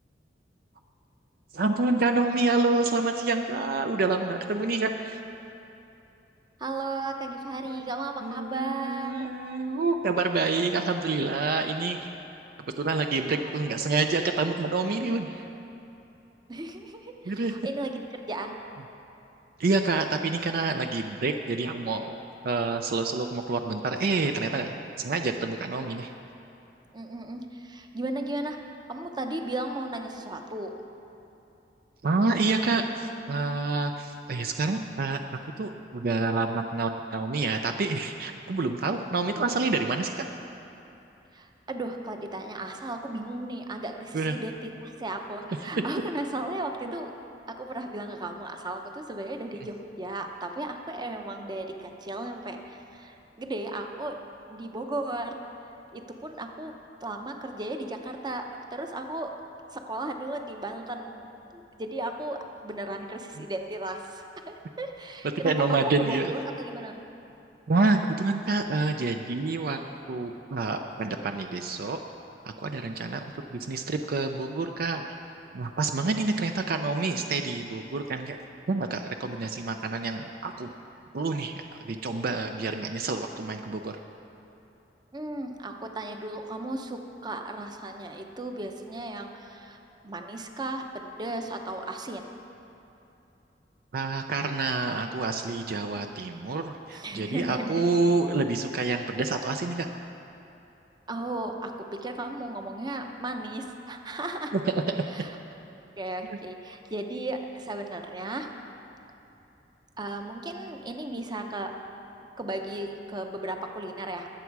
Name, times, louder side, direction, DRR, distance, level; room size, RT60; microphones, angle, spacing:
voice 1, 1.5-5.2 7.6-7.8 8.2-12.0 12.8-15.5 17.3-17.5 19.6-26.1 32.0-35.2 35.6-40.2 44.1-44.4 63.4-63.5 65.4-66.3 67.7-69.8 70.1-72.0 72.6-73.2 73.5-75.2 75.5-78.4 78.7-80.7 81.1-83.9 93.9-100.0 104.5-104.6 106.2-106.4, right 3 dB, 55° right, 5 dB, 0.5 m, -28 dB
voice 2, 6.6-9.3 13.3-13.5 13.8-14.0 16.5-18.5 26.9-28.6 28.9-30.7 41.3-47.1 47.5-54.1 54.5-55.4 55.9-56.7 57.0-58.4 58.7-59.3 59.7-67.0 76.2-76.6 85.1-89.8 90.0-92.3 96.9-97.9 101.1-104.5 105.1-105.4 106.0-108.5 110.0-111.7 112.4-114.3, right 2 dB, 25° right, 4 dB, 0.7 m, -35 dB
19.5 x 7.2 x 4.7 m, 2.9 s
head